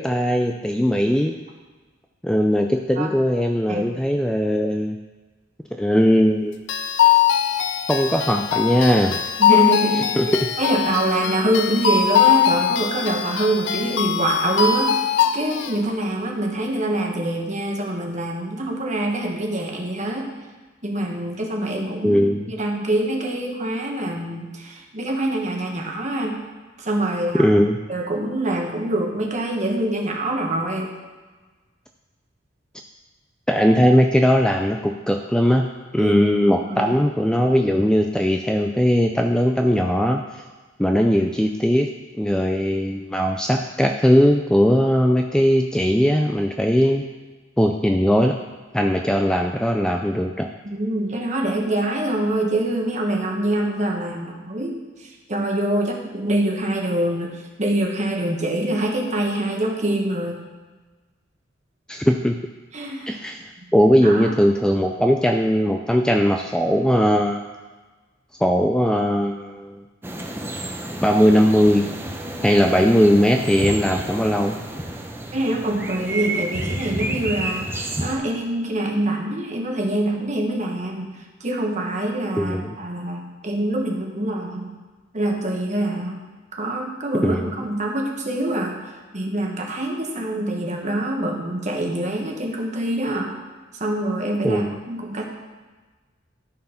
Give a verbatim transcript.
tay tỉ mỉ, à, mà cái tính của em là em thấy là à, không có hợp nha. Cái đợt đầu làm là Hương cũng về luôn á, trời ơi, có đợt là Hương mà kiểu như quạo luôn á. Cái người ta làm á, mình thấy người ta làm thì đẹp nha, xong rồi mình làm nó không có ra cái hình cái dạng gì hết. Nhưng mà cái xong rồi em cũng ừ. như đăng ký mấy cái khóa mà mấy cái khóa nhỏ nhỏ nhỏ nhỏ á, xong rồi ừ. rồi cũng làm cũng được mấy cái dễ thương nhỏ nhỏ rồi em. Tại anh thấy mấy cái đó làm nó cũng cực lắm á. Ừ, một tấm của nó ví dụ như tùy theo cái tấm lớn tấm nhỏ mà nó nhiều chi tiết rồi màu sắc các thứ của mấy cái chỉ á, mình phải ui, nhìn gối lắm. Anh mà cho anh làm cái đó anh làm không được đâu. Ừ, cái đó để gái thôi chứ mấy ông đàn ông như anh sao làm nổi. Cho vô chắc đi được hai đường, đi được hai đường chỉ là hai cái tay hai dấu kim rồi. Ủa ví dụ như thường thường một tấm tranh một tấm tranh mà khổ uh, khổ uh, ba mươi năm mươi hay là bảy mươi mét thì em làm không bao lâu? Cái này nó còn tùy, tại vì cái này giống như là đó, em khi nào em rảnh em có thời gian rảnh thì em mới làm, chứ không phải là, ừ. là, là em lúc nào cũng làm, là tùy thôi à. Có có bữa ừ. có một tấm có chút xíu à thì em làm cả tháng mới xong, tại vì đợt đó bận chạy dự án ở trên công ty đó, xong rồi em phải ừ. làm cũng cách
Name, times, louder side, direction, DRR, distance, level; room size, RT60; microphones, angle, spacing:
voice 1, 0.0-1.3 2.2-5.0 5.8-6.6 7.9-9.2 9.9-10.5 22.0-22.5 27.3-27.8 33.5-35.7 35.9-40.2 40.8-41.9 42.1-47.1 47.6-48.4 48.7-50.5 61.9-62.3 63.1-63.4 63.7-67.5 68.4-69.8 71.0-71.8 72.4-74.6 82.4-82.8 87.2-87.5 94.4-94.8, equal, 5° left, 3 dB, 0.4 m, -19 dB
sound 1, 6.7-15.8, left 9 dB, 65° left, 0.5 m, -21 dB
voice 2, 9.4-10.1 10.6-14.9 15.3-20.3 20.8-26.4 26.8-27.4 27.9-30.9 36.0-36.2 36.6-36.9 50.6-54.8 55.3-57.3 57.6-60.4 62.7-63.1 63.6-63.7 64.0-64.3 75.3-77.7 78.0-81.1 81.4-84.7 85.1-86.2 86.5-88.8 89.1-93.3 93.8-95.2, right 1 dB, 35° right, 1 dB, 1.4 m, -25 dB
sound 2, 70.0-78.2, right 1 dB, 10° right, 0.7 m, -30 dB
13.0 x 4.5 x 5.7 m, 1.3 s
head